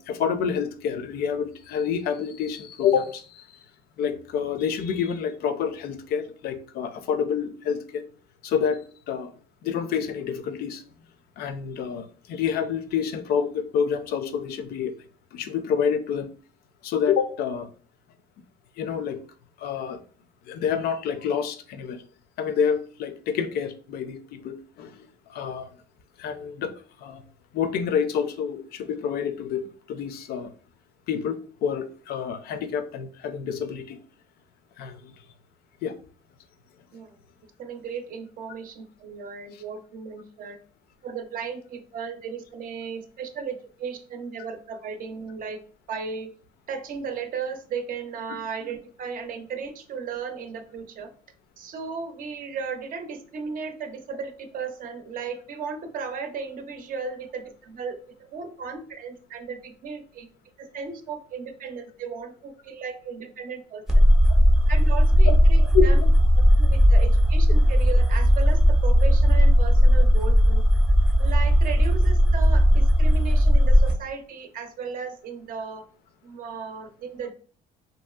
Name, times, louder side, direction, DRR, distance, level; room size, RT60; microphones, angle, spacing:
voice 1, 0.0-3.6 4.0-8.0 8.4-9.3 9.6-10.8 11.4-14.9 15.3-16.3 16.8-17.7 18.8-19.2 19.6-20.0 20.5-22.0 22.4-25.7 26.2-27.2 27.5-30.5 31.1-34.0 34.8-35.1 35.8-36.0 65.7-65.9, left 7 dB, 65° left, 10 dB, 0.4 m, -28 dB
voice 2, 37.6-40.6 41.0-45.6 45.9-46.3 46.7-51.1 51.6-58.0 58.3-60.3 60.6-64.1 64.7-66.1 66.6-70.6 71.2-75.9 76.2-77.3, right 5 dB, 55° right, 7 dB, 0.5 m, -35 dB
sound 1, 63.9-73.9, equal, ahead, 0.6 m, -17 dB
2.9 x 2.6 x 2.3 m, 0.42 s
cardioid pair, 110°, 17 cm